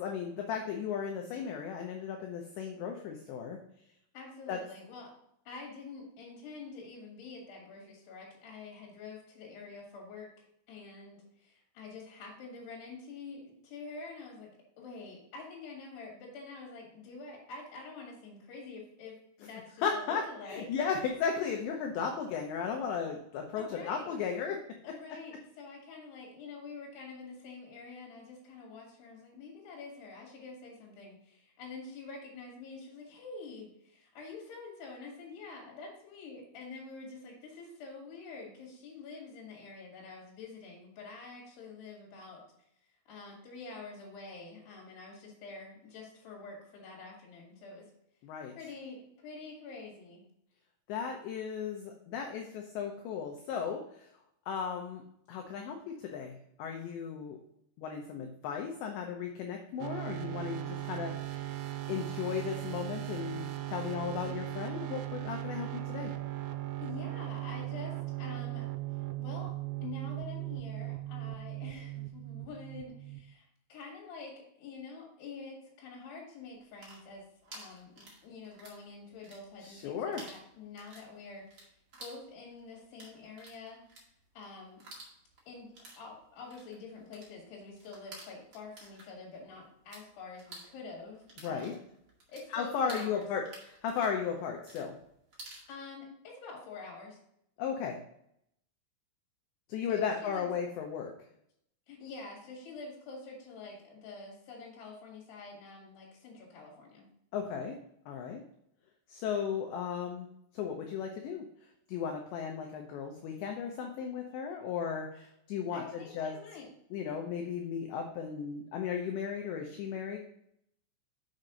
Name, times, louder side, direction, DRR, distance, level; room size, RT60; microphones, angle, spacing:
voice 1, 0.0-3.6 4.5-4.6 19.8-24.6 48.2-48.5 50.9-54.1 54.5-55.0 55.3-57.4 57.8-61.4 61.9-66.1 79.6-80.2 91.4-91.7 92.5-93.4 93.8-95.0 97.6-98.0 99.7-101.1 107.3-107.8 108.1-108.4 109.1-110.3 110.5-111.4 111.9-116.3 116.9-120.2, left 7 dB, 80° left, 2 dB, 2.7 m, -35 dB
voice 2, 4.1-5.1 5.5-14.5 14.8-20.7 23.5-24.1 24.8-42.4 43.1-47.9 48.5-50.2 66.8-68.7 69.2-83.8 84.3-84.8 85.5-91.8 92.3-93.3 95.7-97.2 99.9-100.5 101.9-107.1 115.7-116.7, left 4 dB, 60° left, -2 dB, 3.9 m, -47 dB
sound 1, 59.8-73.3, right 17 dB, 85° right, 3.2 m, -38 dB
sound 2, 76.6-78.8 79.1-79.8 80.1-90.0 90.3-95.7, right 2 dB, 55° right, 1.4 m, -52 dB
7.5 x 6.5 x 3.9 m, 0.74 s
omnidirectional pair, 5.9 m